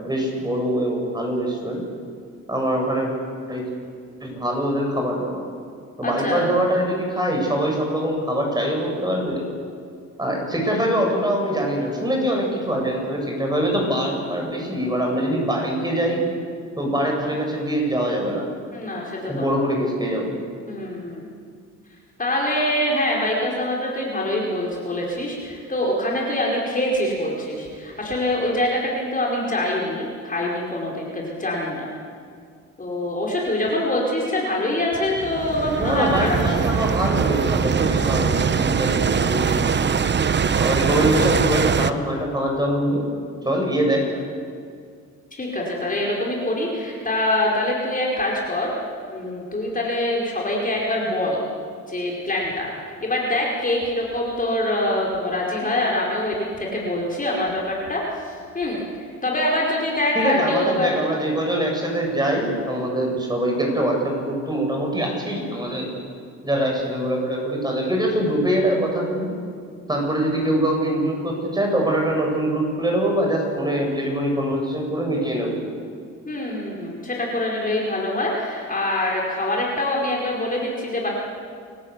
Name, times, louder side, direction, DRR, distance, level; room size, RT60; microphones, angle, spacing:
voice 1, 0.0-1.8 2.5-3.1 3.5-3.7 4.2-5.4 6.0-9.5 10.2-16.3 16.8-18.5 19.3-20.4 35.8-39.7 40.6-43.1 43.4-44.2 60.2-65.9 66.4-69.4 69.9-75.7, right 1 dB, 15° right, 0 dB, 7.2 m, -23 dB
voice 2, 6.0-6.5 18.7-19.4 20.7-21.3 22.2-31.9 32.8-36.8 45.4-48.7 49.1-51.4 51.9-52.7 53.0-58.8 59.2-60.9 76.2-81.1, left 1 dB, 25° left, -3 dB, 5.0 m, -24 dB
sound 1, 35.1-41.9, right 6 dB, 35° right, 1.0 m, -22 dB
29.0 x 15.0 x 8.4 m, 2.2 s
cardioid pair, 90°, 30 cm